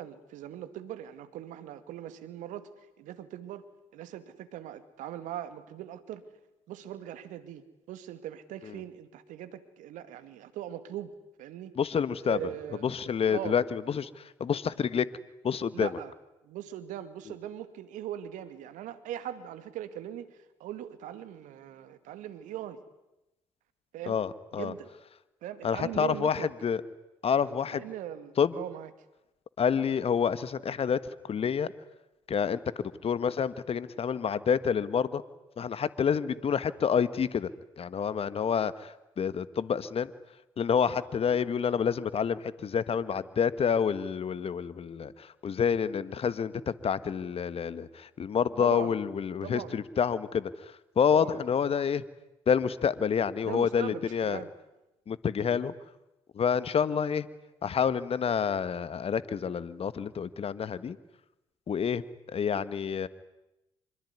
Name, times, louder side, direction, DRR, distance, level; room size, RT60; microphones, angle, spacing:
voice 1, 0.0-2.7 3.0-3.7 3.9-6.2 6.7-11.7 12.2-12.9 13.3-13.6 15.7-16.1 16.4-22.8 23.9-24.2 24.5-24.9 25.4-26.5 27.4-28.9 48.6-49.0 49.4-49.8 51.1-51.4 53.4-54.5, right 11 dB, 70° right, 13 dB, 2.1 m, -40 dB
voice 2, 11.7-12.4 12.8-15.0 15.4-15.9 24.1-24.7 25.6-26.8 27.2-27.8 28.4-28.5 29.6-31.0 31.3-31.7 32.3-35.2 35.6-37.5 37.8-40.1 40.6-52.0 52.5-54.4 55.1-55.7 56.3-57.3 57.6-61.0 61.7-63.1, left 7 dB, 45° left, 16 dB, 1.6 m, -28 dB
25.5 x 22.0 x 9.7 m, 0.94 s
hypercardioid pair, 55°, 13 cm